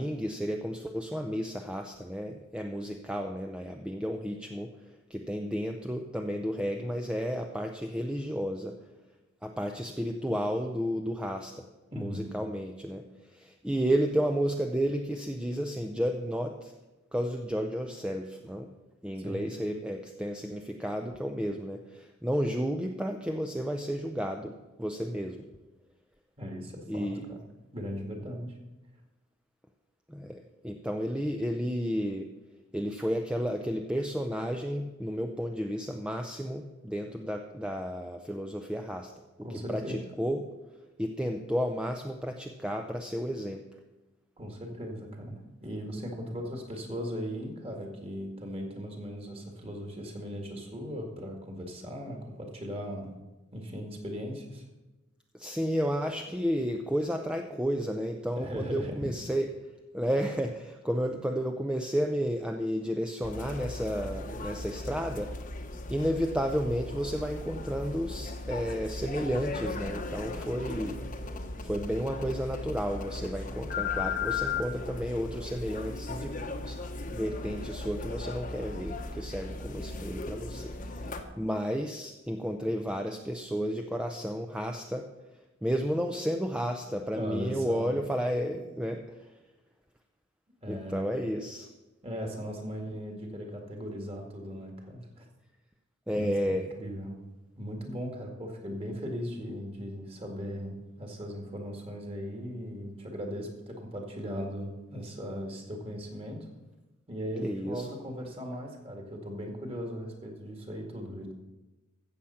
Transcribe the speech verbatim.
Bing seria como se fosse uma missa rasta, né? É musical, né? Naya Bing é um ritmo que tem dentro também do reggae, mas é a parte religiosa, a parte espiritual do, do rasta, uhum. musicalmente, né? E ele tem uma música dele que se diz assim, Judge not, cause you judge yourself, não? Em inglês é, é, tem um significado que é o mesmo, né? Não julgue para que você vai ser julgado, você mesmo. É, isso é fato, e, cara. Grande verdade. É, então ele, ele, ele foi aquela, aquele personagem, no meu ponto de vista, máximo dentro da, da filosofia rasta. O que praticou e tentou ao máximo praticar para ser o exemplo. Com certeza, cara. E você encontrou outras pessoas aí, cara, que também tem mais ou menos essa filosofia semelhante à sua, para conversar, compartilhar, enfim, experiências? Sim, eu acho que coisa atrai coisa, né? Então, quando eu comecei, né? Como eu, quando eu comecei a me, a me direcionar nessa, nessa estrada, inevitavelmente você vai encontrando é, semelhantes, né? Então, foi... Foi bem uma coisa natural, você vai encontrando, claro que você encontra também outros semelhantes de vertente sua que você não quer ver, que servem como espelho para você. Mas encontrei várias pessoas de coração rasta, mesmo não sendo rasta, para ah, mim eu olho e falo, é, né? É, então é isso. É essa nossa mania de querer categorizar tudo, né, cara? É... Muito bom, cara. Pô, fiquei bem feliz de, de saber essas informações aí e te agradeço por ter compartilhado essa, esse teu conhecimento. E aí a gente volta a conversar mais, cara, que eu tô bem curioso a respeito disso aí tudo, viu?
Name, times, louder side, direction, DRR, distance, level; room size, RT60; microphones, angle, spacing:
voice 1, 0.0-4.7 5.1-8.8 9.4-11.7 11.9-16.7 17.1-18.7 19.0-25.4 26.9-27.3 30.1-32.3 32.7-39.1 39.7-40.5 41.0-43.6 55.3-59.5 59.9-65.3 65.9-71.0 71.6-76.3 76.7-76.8 77.1-85.1 85.6-89.0 90.7-91.7 96.1-96.7 107.4-107.9, equal, 5° right, 3 dB, 0.5 m, -32 dB
voice 2, 11.9-12.3 19.2-19.4 26.4-27.4 27.7-28.6 39.4-40.0 44.4-53.1 53.5-54.6 58.4-58.9 87.1-87.9 90.6-91.0 92.0-95.2 96.1-97.2 97.6-106.5 107.1-111.3, equal, 30° right, 2 dB, 2.1 m, -38 dB
sound 1, 63.2-81.2, left 3 dB, 40° left, 1.0 m, -37 dB
15.0 x 7.4 x 5.7 m, 1.1 s
head